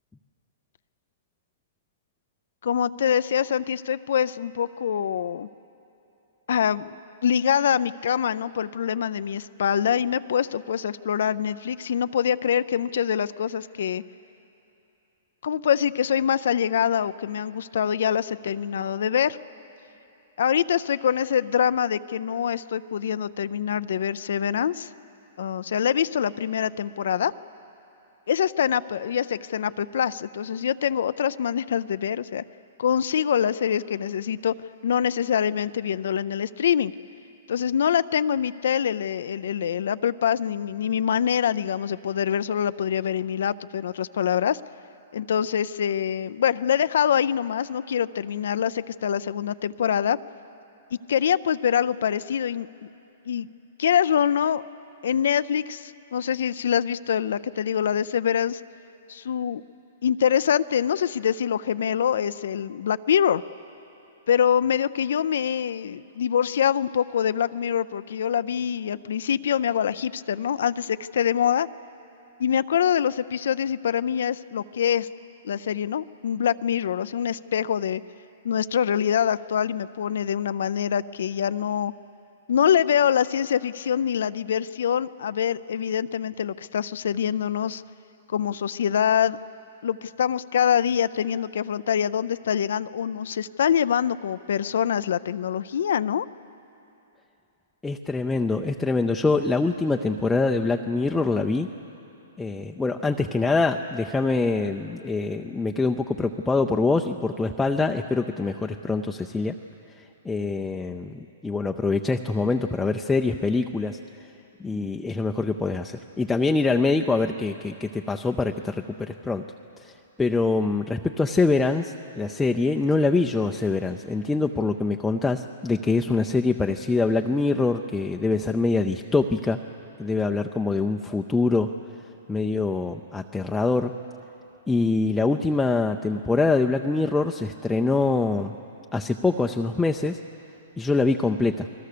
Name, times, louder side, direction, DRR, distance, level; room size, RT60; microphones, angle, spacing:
voice 1, 2.6-5.5 6.5-7.0 7.2-14.0 15.4-19.4 20.4-24.9 25.4-27.3 28.3-32.4 32.8-34.5 34.8-36.9 37.5-44.6 45.1-50.2 50.9-52.9 53.3-53.5 53.8-54.6 55.0-58.6 59.1-59.6 60.0-63.4 64.3-71.7 72.4-75.1 75.4-78.0 78.4-81.9 82.5-87.8 88.3-89.4 89.8-96.3, left 8 dB, 70° left, 13 dB, 0.5 m, -24 dB
voice 2, 97.8-101.7 102.4-109.5 110.2-114.3 114.6-119.4 119.8-119.9 120.2-129.6 130.0-131.7 132.3-133.9 134.7-138.5 138.9-140.2 140.8-141.7, left 3 dB, 5° left, 3 dB, 0.5 m, -24 dB
29.5 x 21.0 x 6.8 m, 2.9 s
hypercardioid pair, 150°, 0 cm